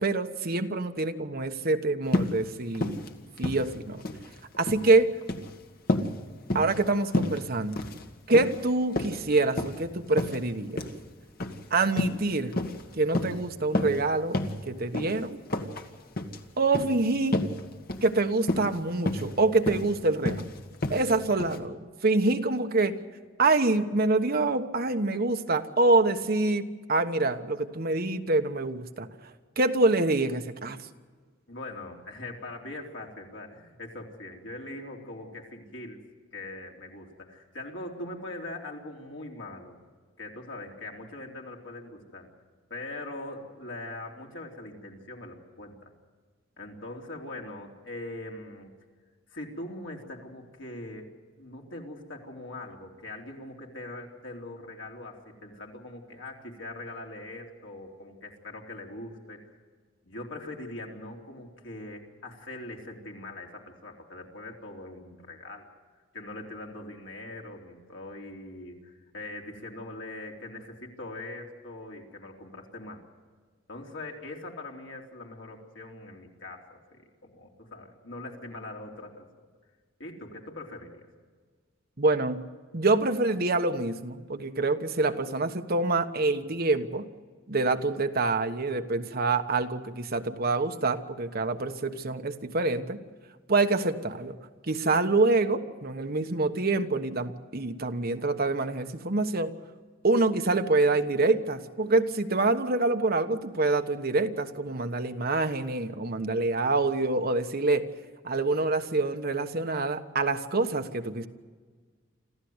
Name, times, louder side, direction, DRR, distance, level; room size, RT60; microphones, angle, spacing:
voice 1, 0.0-3.0 3.4-4.0 4.6-5.2 6.5-7.8 8.3-10.8 11.7-12.5 13.0-14.4 14.7-15.4 16.6-17.4 18.0-20.5 20.9-21.8 22.0-22.9 23.4-29.1 29.6-30.8 82.0-82.5 82.7-87.1 87.5-93.0 93.5-94.3 94.7-99.5 100.0-107.9 108.2-111.3, right 2 dB, 50° right, 7 dB, 1.3 m, -26 dB
sound 1, 2.1-2.4 2.7-3.1 3.4-4.3 4.5-4.9 5.2-5.5 5.9-6.1 6.5-6.8 7.1-7.4 7.7-8.0 8.3-8.6 9.0-9.8 10.2-10.4 10.8-11.0 11.4-11.6 11.9-12.2 12.5-12.8 13.1-13.4 13.7-14.0 14.3-14.6 14.9-15.1 15.5-15.8 16.2-16.4 16.7-16.9 17.3-17.6 17.9-18.1 18.4-18.8 19.1-19.3 19.7-19.9 20.3-20.5 20.8-21.1 21.4-21.6, left 1 dB, 55° left, 1.8 m, -29 dB
voice 2, 31.5-36.0 36.3-39.8 40.2-42.3 42.7-45.9 46.6-48.7 49.3-51.1 51.4-59.5 60.1-65.7 66.1-73.0 73.7-79.5 80.0-81.1, left 2 dB, 70° left, 0 dB, 3.8 m, -42 dB
26.5 x 15.0 x 8.1 m, 1.5 s
head